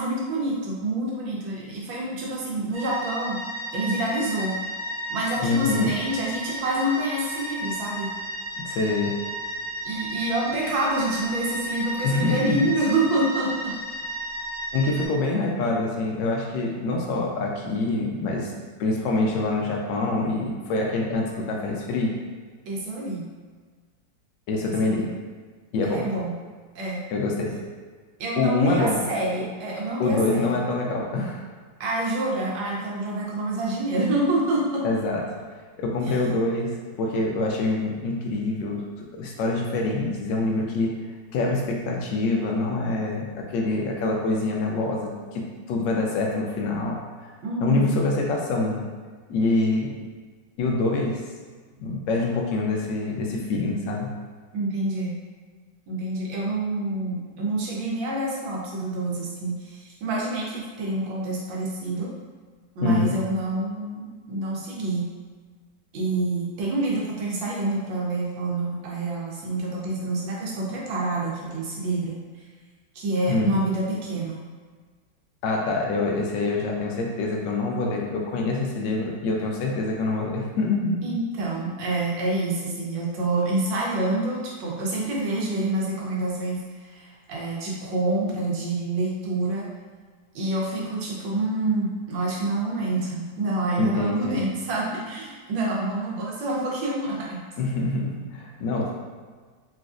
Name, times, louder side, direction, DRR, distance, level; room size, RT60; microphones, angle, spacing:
voice 1, 0.0-3.4 3.7-4.6 5.1-8.1 9.8-13.7 22.7-23.3 24.6-25.1 25.8-26.4 26.7-27.0 28.2-30.6 31.8-34.8 36.1-36.2 47.4-47.9 54.5-55.2 55.9-62.1 62.8-65.1 65.9-72.2 72.9-74.4 81.0-89.7 90.3-97.4, right 2 dB, 80° right, -4 dB, 1.5 m, -27 dB
sound 1, 2.7-15.1, equal, 50° right, 1.2 m, -33 dB
voice 2, 5.4-5.9 8.6-9.1 12.0-12.6 14.7-18.5 18.8-22.1 24.5-25.1 25.7-26.1 27.1-27.5 28.4-29.0 30.0-31.4 34.8-35.2 35.8-36.7 37.0-40.9 41.3-47.0 47.6-48.8 49.3-49.9 50.6-51.2 51.8-54.1 62.8-63.1 73.3-73.6 75.4-81.0 93.8-94.4 97.6-98.9, left 3 dB, 80° left, -1 dB, 1.2 m, -25 dB
4.0 x 2.4 x 2.4 m, 1.5 s
omnidirectional pair, 2.0 m